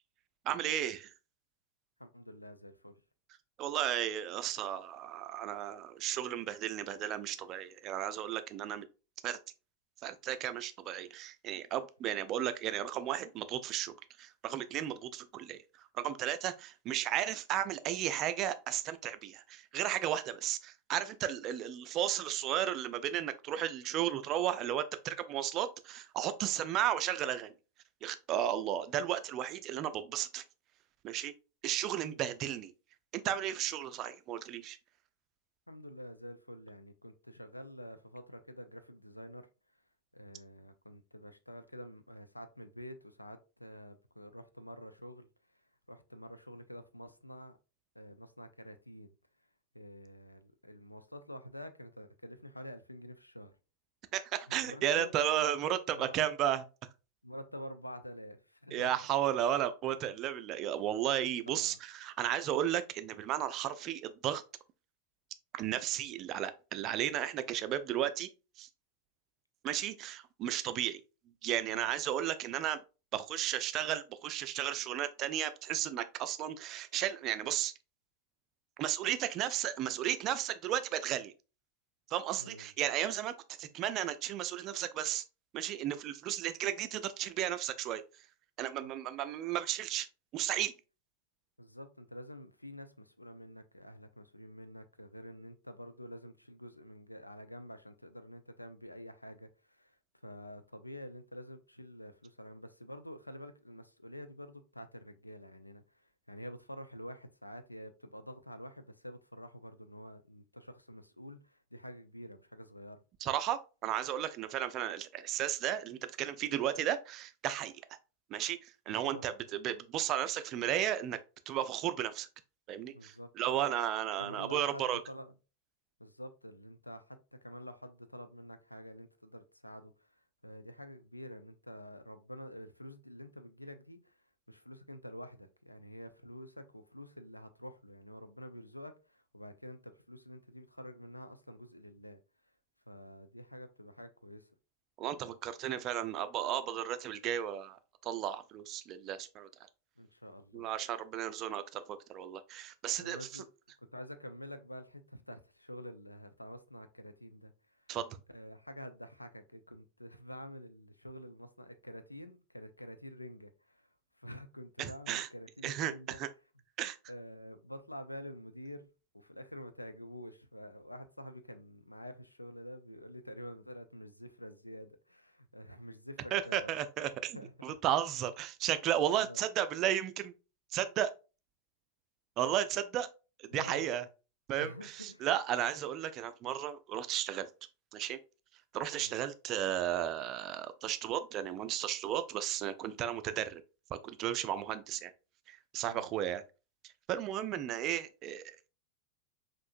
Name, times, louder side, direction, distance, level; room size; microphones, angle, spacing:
voice 1, 0.5-1.1 3.6-8.8 9.2-9.4 10.0-27.5 28.0-30.4 31.0-31.3 31.6-32.7 33.1-34.8 54.1-56.6 58.7-64.4 65.5-68.3 68.6-68.7 69.6-71.0 71.4-72.8 73.1-77.7 78.8-81.3 82.1-85.2 85.5-88.0 88.6-90.1 90.3-90.7 113.2-117.7 118.3-121.2 121.5-122.3 122.7-125.0 145.0-147.8 148.0-149.5 150.5-153.4 157.9-158.2 164.8-165.3 165.6-166.3 166.8-167.0 176.3-177.4 177.6-180.3 180.7-181.1 182.4-183.1 183.4-184.0 184.5-187.5 187.9-188.2 188.7-193.6 193.9-195.1 195.5-196.4 197.1-198.5, right 11 dB, 35° right, 0.4 m, -34 dB
voice 2, 2.0-3.0 35.7-39.5 40.1-45.3 45.9-47.6 48.0-49.1 49.7-53.5 54.5-55.1 55.9-56.2 57.2-58.9 61.5-61.8 71.7-71.9 82.4-82.7 88.8-89.0 91.6-100.0 100.2-106.0 106.3-113.0 119.1-119.2 122.9-123.6 124.2-125.3 126.0-130.1 130.4-134.2 134.5-142.2 142.9-144.5 150.0-150.7 153.0-153.5 153.9-157.9 158.3-163.9 164.2-166.2 167.1-176.7 177.3-177.8 179.2-179.4 183.5-184.1 184.6-185.3 189.0-189.2 195.9-196.1, equal, 85° left, 0.4 m, -48 dB
5.4 x 2.5 x 2.5 m
figure-of-eight pair, 90°, 0 cm